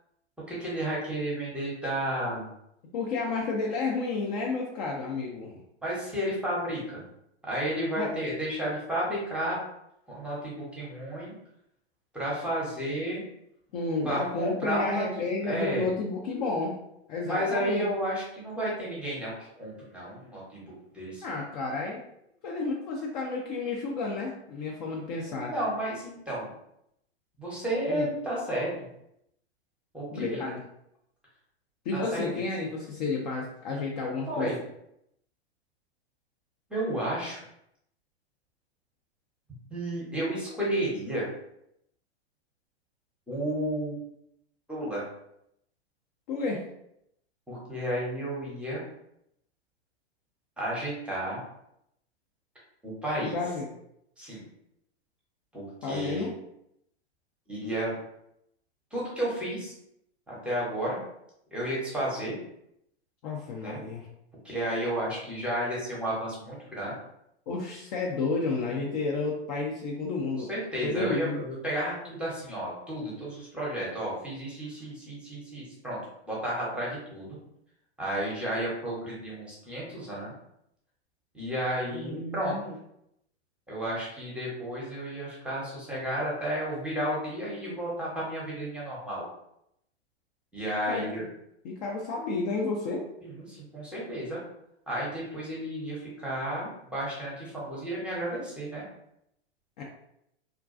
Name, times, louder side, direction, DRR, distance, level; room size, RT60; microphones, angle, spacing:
voice 1, 0.5-2.5 5.8-7.0 7.5-9.6 10.1-11.3 12.1-13.2 14.0-15.0 15.4-15.9 17.2-19.3 19.6-20.6 20.9-21.2 25.3-26.5 27.4-28.7 29.9-30.4 31.9-32.4 34.3-34.6 36.7-37.4 39.7-41.3 43.3-44.0 44.7-45.0 47.5-48.8 50.6-51.4 52.8-53.3 54.2-54.4 55.5-56.3 57.5-57.9 58.9-59.7 60.3-61.0 61.5-62.4 63.6-63.8 64.4-67.0 70.5-76.0 76.3-77.4 78.0-80.4 81.3-82.6 83.7-89.2 90.5-91.2 93.2-94.4 94.9-98.8, right 1 dB, 5° right, -6 dB, 0.7 m, -32 dB
voice 2, 2.9-5.6 8.0-8.2 13.7-16.8 17.1-17.9 21.2-22.0 22.4-25.5 27.9-28.1 30.1-30.6 31.9-34.5 46.3-46.6 53.2-53.7 55.8-56.3 63.2-64.1 67.5-70.5 70.8-71.4 81.9-82.8 90.9-91.0 91.6-93.1 99.8-99.9, left 3 dB, 40° left, -1 dB, 0.4 m, -31 dB
2.3 x 2.2 x 2.4 m, 0.78 s
hypercardioid pair, 115°, 33 cm